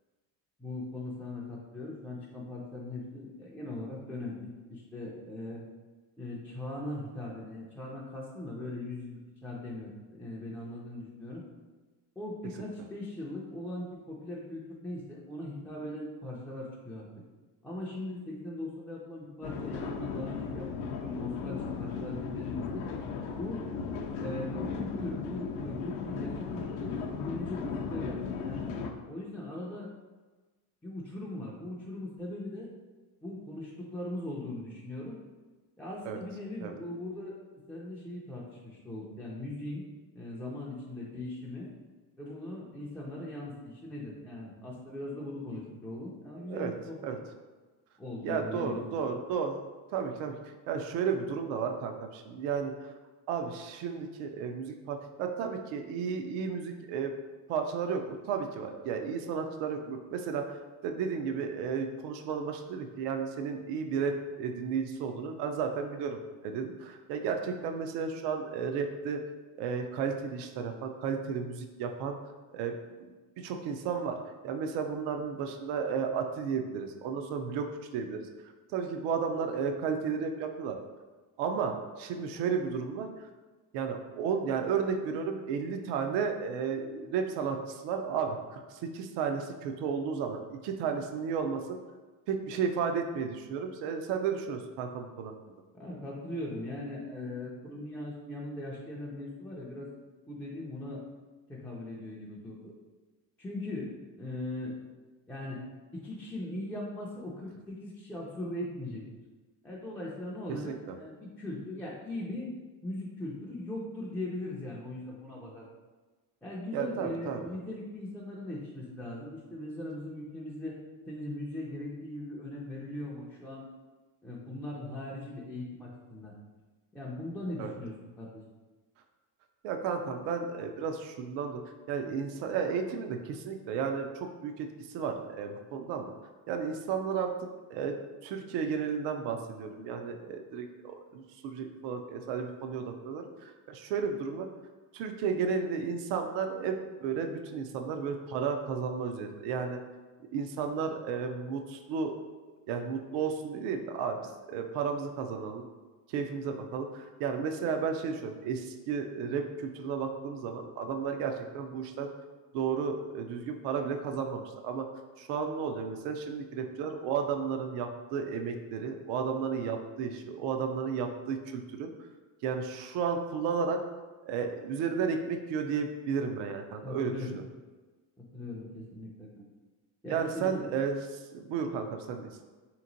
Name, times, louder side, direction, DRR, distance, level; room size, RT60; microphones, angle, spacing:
voice 1, 0.6-5.6 6.2-11.4 12.2-17.1 17.6-22.9 23.4-23.6 24.2-28.7 29.0-29.9 30.8-32.7 33.2-35.2 35.8-37.4 37.7-39.8 40.2-41.7 42.2-47.2 48.0-49.0 95.7-99.9 100.3-101.0 101.5-102.8 103.4-103.9 104.2-104.7 105.3-105.6 105.9-109.0 109.6-112.5 112.8-115.7 116.4-120.7 121.1-123.6 124.2-126.3 126.9-128.4 176.8-177.4 178.2-179.3 180.0-180.7, left 1 dB, 5° left, -5 dB, 0.3 m, -39 dB
sound 1, 19.4-28.9, left 5 dB, 70° left, 0.6 m, -36 dB
voice 2, 48.2-49.6 49.9-52.7 53.3-57.1 57.5-69.2 69.6-72.2 72.5-72.7 73.4-74.2 74.4-78.3 78.7-80.8 81.4-83.3 83.7-91.8 92.3-95.3 110.9-111.0 116.7-117.5 124.5-124.6 127.6-127.7 129.6-131.6 131.9-136.1 136.5-137.3 137.7-138.0 138.2-144.5 144.9-146.8 147.0-149.8 150.3-152.2 152.7-155.7 156.1-162.1 162.5-164.9 165.2-171.9 172.4-173.8 174.2-177.4 180.1-182.3, right 6 dB, 85° right, 5 dB, 0.6 m, -33 dB
3.5 x 3.0 x 3.8 m, 1.3 s
cardioid pair, 150°, 41 cm